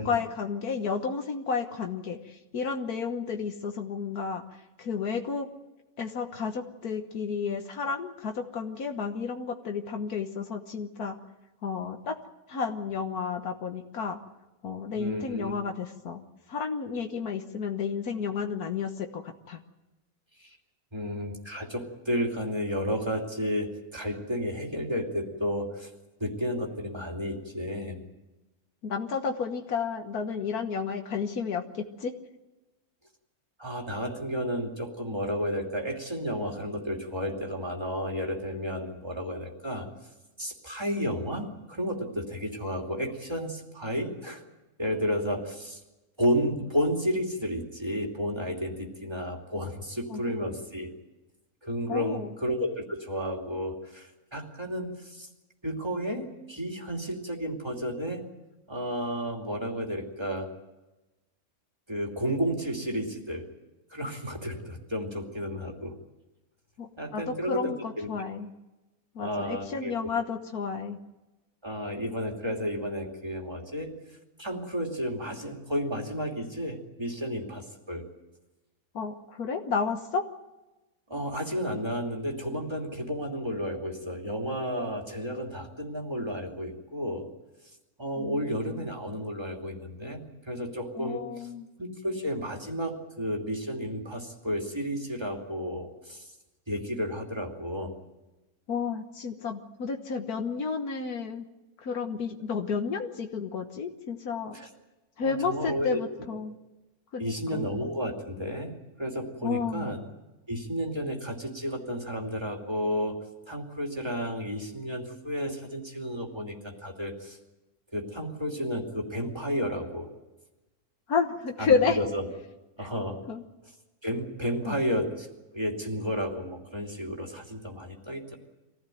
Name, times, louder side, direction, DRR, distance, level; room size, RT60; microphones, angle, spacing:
voice 1, 0.0-4.4 4.8-5.5 6.0-11.2 11.6-12.2 12.5-14.2 14.6-16.2 16.5-19.6 28.8-32.1 50.1-50.2 51.9-52.3 66.8-68.5 69.2-71.0 79.0-80.2 88.2-88.9 91.0-91.7 98.7-101.4 101.8-104.6 105.2-106.6 107.1-107.6 109.4-110.0 121.1-122.0 123.3-123.4 124.7-124.8, left 5 dB, 85° left, 5 dB, 1.8 m, -31 dB
voice 2, 15.0-15.5 20.4-20.6 20.9-25.9 26.2-28.0 33.6-39.9 40.4-44.4 44.8-45.8 46.2-50.9 51.6-55.3 55.6-58.2 58.7-60.5 61.9-63.4 63.9-65.9 67.0-68.1 69.2-69.9 71.6-73.9 74.4-78.0 81.1-87.3 88.0-91.5 91.8-96.3 96.7-98.0 104.5-104.7 105.2-106.0 107.2-110.0 110.5-113.2 113.5-117.4 117.9-120.1 121.6-122.2 122.8-123.2 124.0-125.3 125.5-128.4, equal, 15° right, 2 dB, 2.8 m, -32 dB
23.5 x 16.0 x 9.3 m, 1.1 s
omnidirectional pair, 1.6 m